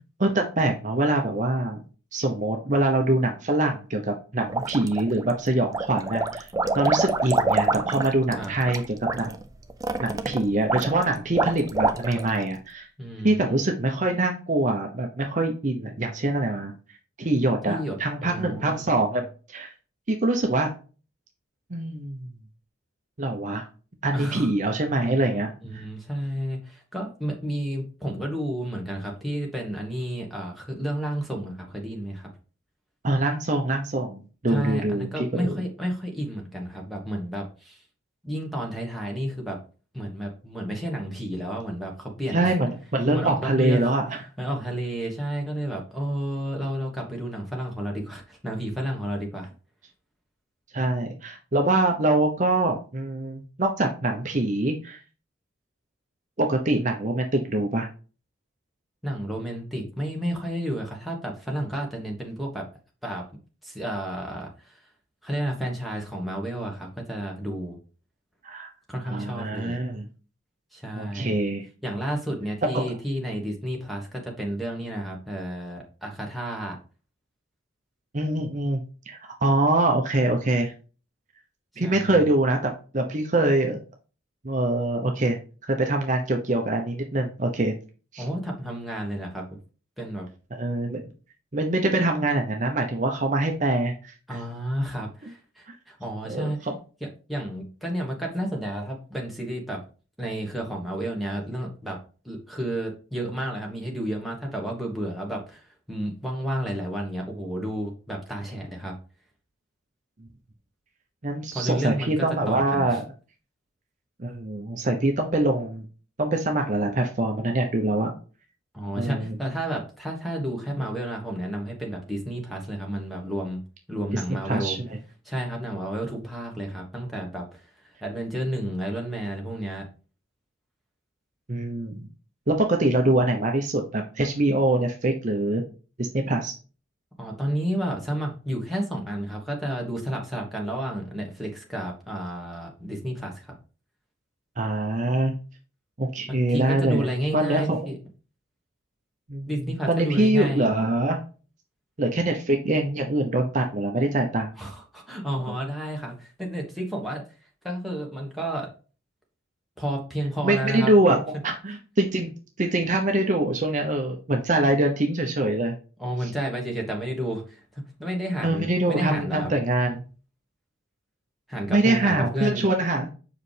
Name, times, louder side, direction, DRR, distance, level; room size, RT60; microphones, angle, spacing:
voice 1, 0.2-1.8 2.1-6.5 6.7-9.4 10.0-12.9 13.2-16.7 17.2-19.7 20.1-20.7 21.7-22.3 23.2-23.7 24.0-25.8 33.0-35.6 42.3-44.2 50.7-55.0 56.4-57.9 68.4-68.7 69.0-70.1 70.9-71.7 72.7-73.0 78.1-78.8 79.1-80.7 81.8-83.8 84.4-85.4 85.6-87.7 88.1-88.3 90.6-91.0 91.5-94.1 95.7-95.8 96.2-96.8 111.2-113.0 114.2-115.9 116.2-118.1 118.9-119.3 124.1-124.9 131.5-132.0 132.5-135.6 136.0-136.5 144.6-145.3 146.0-147.1 147.3-147.8 149.3-151.2 152.0-154.5 155.5-155.6 160.4-162.3 162.6-165.8 166.2-166.3 168.4-170.0 171.7-173.1, right 2 dB, 40° right, 4 dB, 0.7 m, -24 dB
sound 1, 4.5-5.3 5.7-12.4, right 3 dB, 15° right, 0.3 m, -26 dB
voice 2, 13.0-13.6 17.7-18.8 24.1-24.5 25.6-32.3 34.5-37.8 38.2-39.6 39.9-42.5 43.1-43.8 44.4-49.5 59.0-62.7 63.0-63.2 63.6-64.8 65.2-67.8 68.9-69.8 70.7-71.3 71.8-76.8 81.8-82.2 88.2-89.4 90.0-90.3 94.3-96.7 97.3-99.8 100.2-102.0 102.2-108.9 111.5-112.1 112.5-112.9 118.7-123.6 123.9-124.8 125.2-127.4 128.0-129.9 137.2-143.5 146.3-148.0 149.5-150.7 154.6-157.2 157.6-158.7 159.8-160.9 166.0-169.5 171.5-172.6, equal, ahead, -2 dB, 1.3 m, -31 dB
6.0 x 4.8 x 3.3 m, 0.36 s
head